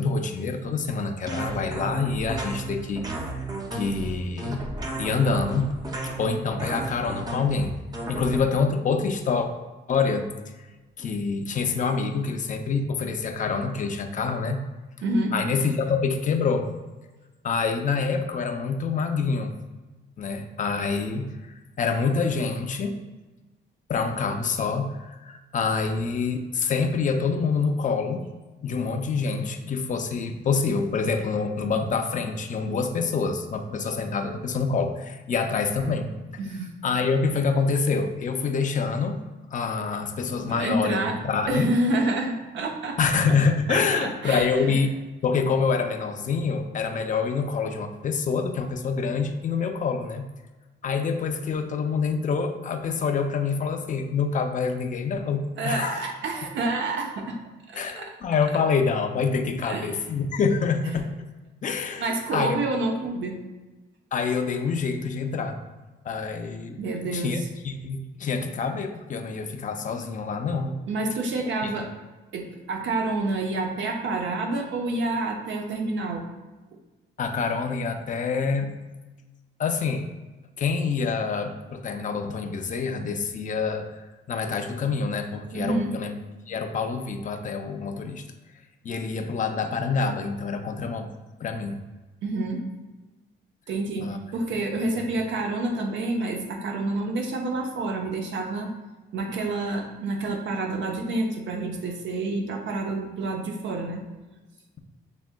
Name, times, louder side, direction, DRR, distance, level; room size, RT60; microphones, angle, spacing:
voice 1, 0.0-4.7 5.0-7.7 8.1-9.5 9.9-10.3 11.0-14.6 15.3-16.7 17.4-19.5 20.2-23.0 23.9-28.2 28.6-36.1 36.8-39.2 39.5-41.7 43.0-44.9 45.2-50.3 50.8-56.1 57.7-61.1 61.6-62.6 64.1-65.6 66.0-66.8 67.1-70.8 71.6-71.7 77.2-78.7 79.6-80.1 80.6-86.1 86.5-88.3 88.8-91.1 91.4-91.8 94.0-94.2 95.0-95.1, left 5 dB, 40° left, 5 dB, 0.5 m, -26 dB
sound 1, 1.3-8.4, right 2 dB, 20° right, 0.7 m, -33 dB
voice 2, 15.0-15.3 36.4-36.7 40.4-41.2 41.5-43.0 43.7-44.5 55.6-57.4 57.7-58.1 59.7-59.9 62.0-63.3 66.8-67.4 70.9-71.9 72.3-76.3 85.5-85.9 92.2-92.6 93.7-98.7 99.1-104.0, right 2 dB, 70° right, 1 dB, 0.8 m, -28 dB
6.1 x 3.4 x 2.2 m, 1.2 s
cardioid pair, 90°, 20 cm